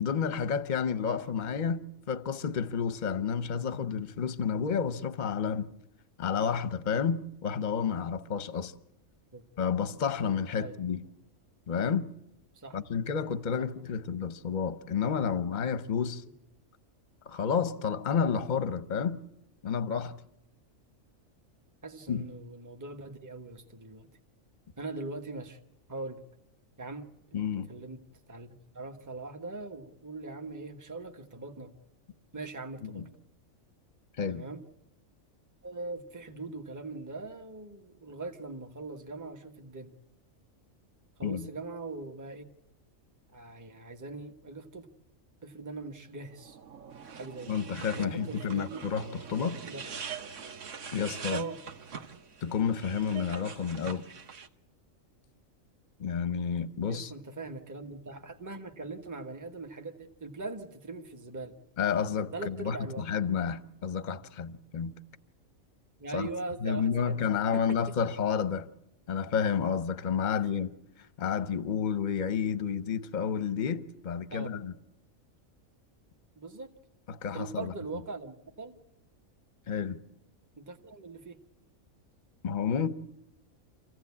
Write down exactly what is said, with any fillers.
ضمن الحاجات يعني اللي واقفة معايا في قصة الفلوس، يعني أنا مش عايز آخد الفلوس من أبويا وأصرفها على على واحدة، فاهم؟ واحدة هو ما يعرفهاش أصلا. فبستحرم من الحتة دي، فاهم؟ صح. عشان كده كنت لاغي فكرة الارتباط. إنما لو معايا فلوس خلاص، طل... أنا اللي حر، فاهم؟ أنا براحتي. حاسس انه الموضوع بدري قوي يا اسطى دلوقتي. انا دلوقتي ماشي هقول لك يا عم، مم. كلمت اتعلمت عرفت على واحده وقول لي يا عم ايه، مش هقول لك ارتبطنا، ماشي يا عم مم. ارتبطنا، حلو. تمام، آه، في حدود وكلام من ده، ولغايه لما اخلص جامعه واشوف الدنيا. خلصت مم. جامعه وبقى ايه، ع- يعني عايزاني اجي اخطب. افرض انا مش جاهز حاجه زي كده، وأنت خايف من واحده حتة جاهزه إنك تروح تخطبها بالظبط. يا اسطى؟ اه. تكون مفهمة من العلاقة من الأول. يعني يا اسطى بص. انت فاهم الكلام ده، انت مهما اتكلمت مع بني ادم الحاجات دي البلانز بتترمي في الزباله آه، قصدك ثلاث ارباع واحد الوقت. صاحبنا، يعني قصدك واحد صاحبنا، فهمتك. صح، ايوه قصدي على واحد صاحبنا كان صاحبنا. عامل نفس الحوار ده. أنا فاهم قصدك، لما قعد ي- قعد يقول ويعيد ويزيد في أول الديت، بعد كده اه بالظبط. كده حصل الارض لحظة. الواقع لما حصل حلو. انت فاهم اللي فيه. ما هو ممكن.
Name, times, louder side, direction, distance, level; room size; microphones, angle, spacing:
voice 1, 0.0-5.7 6.2-8.7 9.6-11.0 11.7-12.1 12.7-16.2 17.3-19.2 19.6-20.2 22.1-22.2 27.3-27.7 32.8-33.1 34.2-34.4 41.2-41.5 47.5-49.6 50.9-51.4 52.4-54.1 56.0-57.1 61.8-64.9 66.1-66.3 66.6-68.7 69.1-70.7 71.2-74.7 77.1-77.7 79.7-80.0 82.4-82.9, left 6 dB, 40° left, 0.9 m, -30 dB
voice 2, 21.8-24.1 24.8-25.6 25.9-26.2 26.8-28.0 28.3-31.7 32.3-33.1 34.3-34.6 35.6-39.9 41.2-42.5 43.3-44.9 45.4-46.6 47.1-47.6 48.0-48.8 49.4-49.8 51.3-51.6 56.8-61.6 62.3-63.1 66.0-67.8 70.3-70.4 74.3-74.5 76.4-76.7 77.3-78.7 80.6-81.4, right 3 dB, 15° right, 1.3 m, -41 dB
sound 1, 46.0-53.1, right 6 dB, 85° right, 1.7 m, -52 dB
sound 2, 46.9-54.5, right 6 dB, 65° right, 1.5 m, -44 dB
27.0 x 16.0 x 8.5 m
omnidirectional pair, 1.4 m